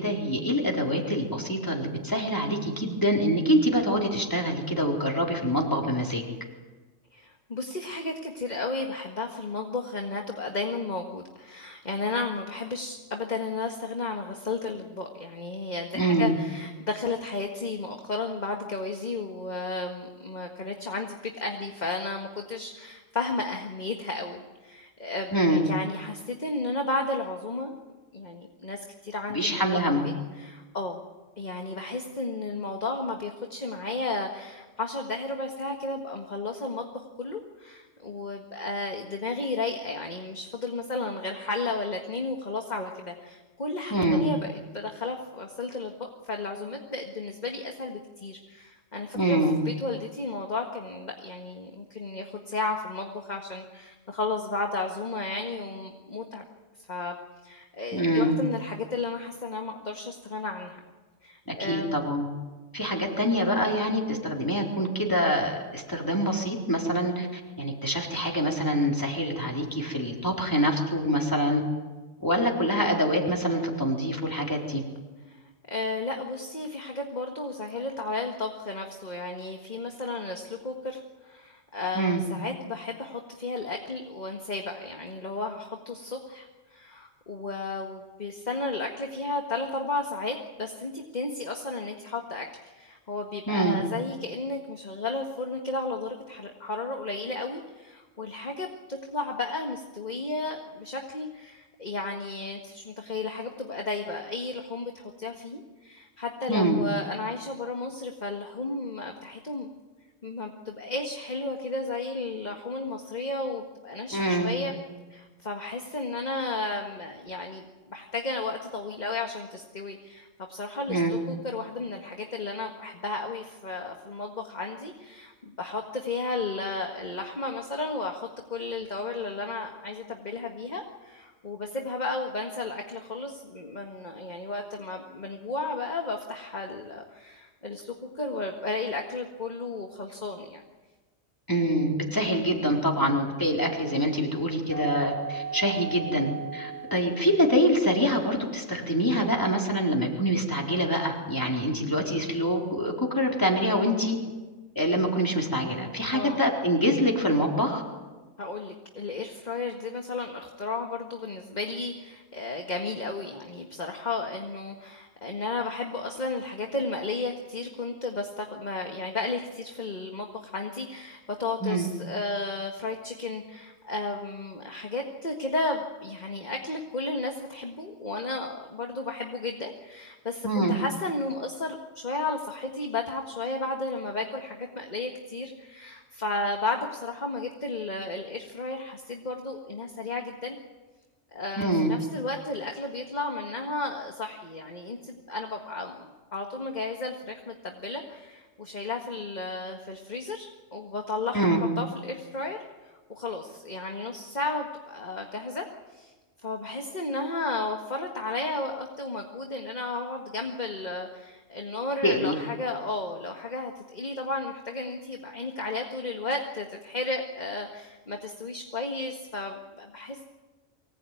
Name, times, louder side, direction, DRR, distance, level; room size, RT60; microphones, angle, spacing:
voice 1, 0.0-6.2 15.9-16.4 25.3-25.6 29.3-30.1 43.9-44.2 49.1-49.6 57.9-58.4 61.5-62.3 62.7-67.3 67.6-71.6 72.2-74.8 81.9-82.2 93.5-93.8 106.5-106.8 114.1-114.6 120.9-121.2 141.5-154.2 154.8-157.8 171.6-171.9 180.4-180.8 191.6-192.0 201.3-201.6 212.0-212.4, equal, 15° left, 0 dB, 4.1 m, -25 dB
voice 2, 7.1-27.8 28.1-29.8 30.0-31.0 31.4-36.9 37.2-56.4 56.9-57.2 57.4-60.8 61.2-62.0 75.3-75.4 75.7-109.7 110.2-114.7 115.1-140.6 156.1-156.4 158.4-190.6 191.3-202.6 202.8-206.1 206.4-220.2, left 3 dB, 35° left, 3 dB, 1.7 m, -33 dB
sound 1, 144.7-150.1, right 6 dB, 65° left, 4.7 m, -38 dB
24.0 x 18.0 x 9.3 m, 1.2 s
omnidirectional pair, 1.3 m